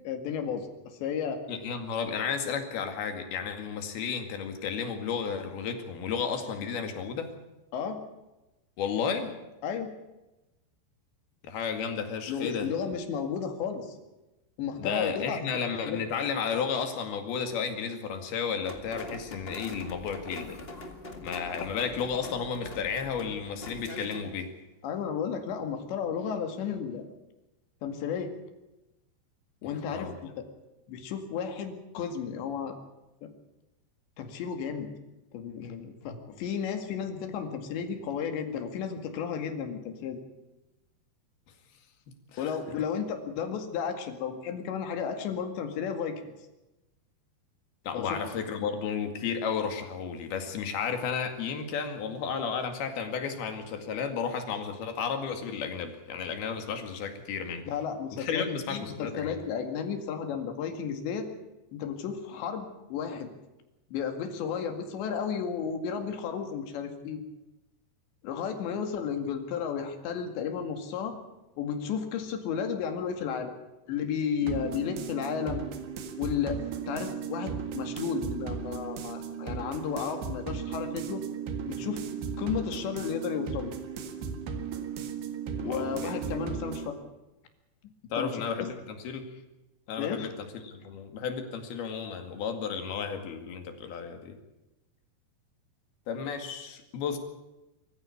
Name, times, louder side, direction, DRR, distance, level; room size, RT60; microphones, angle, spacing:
voice 1, 0.0-1.4 7.7-8.0 9.6-9.9 12.3-14.0 14.6-15.6 15.8-16.1 24.8-27.1 27.8-28.3 29.6-30.5 30.9-32.8 33.2-33.3 34.2-34.9 35.3-40.2 42.4-46.2 47.9-48.1 57.7-61.3 61.7-63.3 63.9-67.2 68.2-71.2 71.6-73.6 73.9-75.6 76.2-81.2 81.6-82.0 82.4-83.7 85.6-87.0 88.2-88.4 90.0-90.3, left 7 dB, 90° left, 6 dB, 4.4 m, -33 dB
voice 2, 1.5-7.3 8.8-9.4 11.4-12.7 14.8-20.6 21.2-24.5 29.6-30.2 42.3-42.5 47.9-57.6 58.1-59.4 85.7-86.2 88.1-89.4 89.9-94.4 96.1-97.2, left 6 dB, 65° left, 7 dB, 4.0 m, -33 dB
louise&joachim, 18.7-24.2, left 2 dB, 35° left, 1.0 m, -43 dB
sound 1, 74.4-86.9, right 6 dB, 75° right, 3.8 m, -36 dB
24.0 x 15.0 x 8.5 m, 1.0 s
omnidirectional pair, 4.9 m